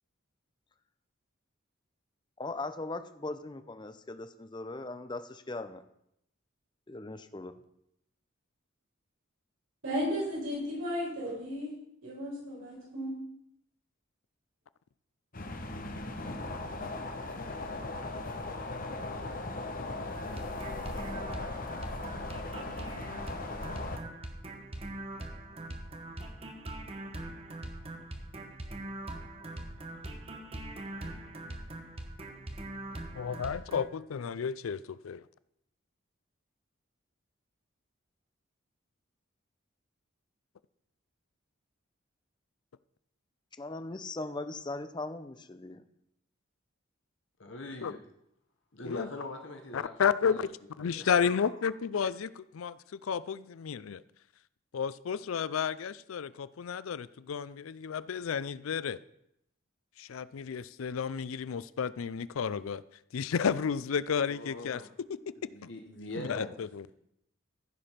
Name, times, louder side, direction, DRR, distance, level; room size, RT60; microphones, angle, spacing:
voice 1, 2.4-5.8 6.9-7.5 43.6-45.8, left 2 dB, 20° left, 10 dB, 0.6 m, -39 dB
voice 2, 9.8-11.7 12.0-13.1, equal, 80° right, -6 dB, 5.0 m, -34 dB
sound 1, 15.3-24.0, left 2 dB, 45° left, 1.0 m, -38 dB
sound 2, 20.1-33.8, right 1 dB, 30° right, 1.1 m, -42 dB
voice 3, 33.2-35.2 47.8-47.9 48.8-49.1 49.7-54.0 54.7-59.0 60.0-62.8 63.1-64.8 65.1-65.2 66.2-66.9, left 7 dB, 90° left, 17 dB, 0.4 m, -32 dB
voice 4, 47.4-48.0 48.7-49.9 50.2-50.5 50.8-51.4 64.3-64.9 65.5-66.5 66.9-67.0, left 2 dB, 65° left, 3 dB, 1.3 m, -42 dB
15.0 x 5.1 x 5.7 m, 0.77 s
head